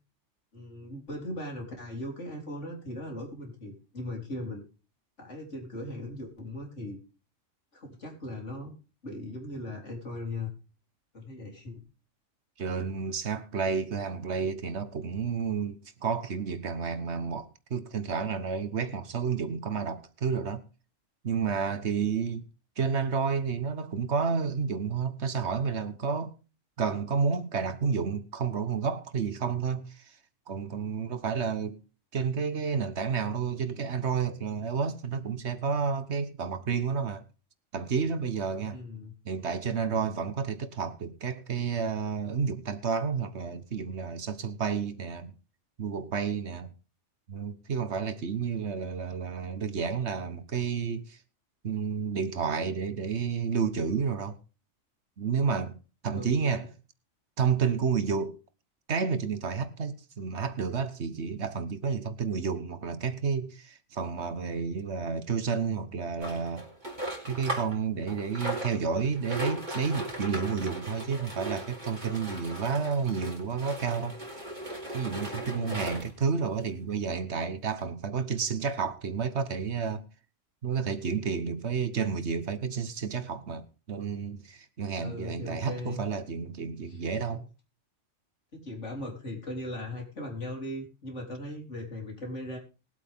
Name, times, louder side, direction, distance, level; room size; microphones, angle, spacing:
voice 1, 0.5-4.6 5.2-7.0 7.7-8.7 9.0-10.5 11.1-11.9 38.7-39.1 56.1-56.7 75.5-75.8 85.0-86.0 86.8-87.4 88.5-92.6, left 1 dB, 70° left, 4.3 m, -39 dB
voice 2, 12.6-20.6 21.2-22.4 22.8-26.3 26.8-30.0 30.5-31.8 32.1-37.2 37.7-38.8 39.2-45.3 45.8-46.7 47.3-51.2 51.6-54.4 55.2-55.8 56.0-56.7 57.4-58.4 58.9-66.6 67.3-74.2 74.9-80.0 80.6-87.4, right 6 dB, 65° right, 1.4 m, -30 dB
sound 1, 66.2-67.8 68.1-76.2 76.9-77.0 77.2-77.3 77.8-77.9, right 1 dB, 40° right, 4.1 m, -37 dB
20.5 x 8.1 x 3.6 m
omnidirectional pair, 1.3 m